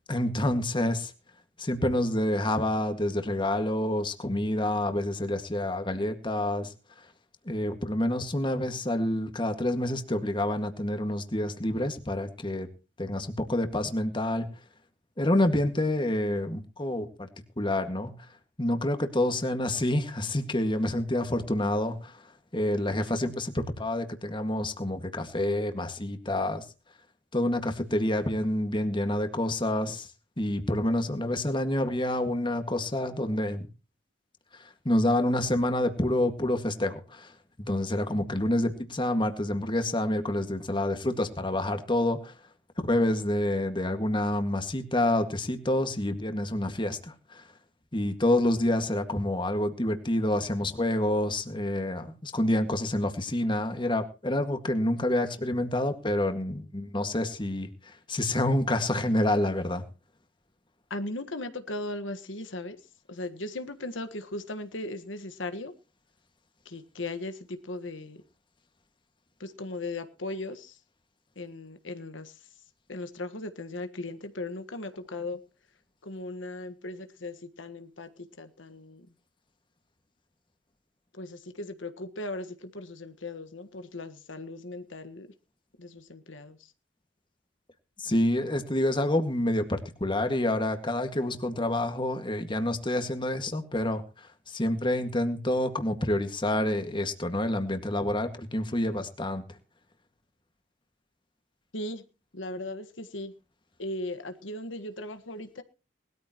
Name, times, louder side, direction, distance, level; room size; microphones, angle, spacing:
voice 1, 0.1-1.1 1.6-7.1 7.5-12.7 13.0-14.5 15.2-17.3 17.6-18.1 18.6-26.7 27.3-30.1 30.4-33.7 34.5-37.3 37.7-42.4 42.8-47.5 47.9-59.8 88.0-99.6, left 1 dB, 25° left, 1.9 m, -28 dB
voice 2, 60.9-62.8 63.1-65.7 66.6-68.2 69.4-70.7 71.4-72.3 72.9-75.4 76.0-78.1 78.4-79.1 81.1-85.3 85.8-86.6 101.7-102.0 102.3-103.3 103.8-105.6, left 2 dB, 75° left, 1.6 m, -37 dB
20.5 x 13.5 x 3.0 m
head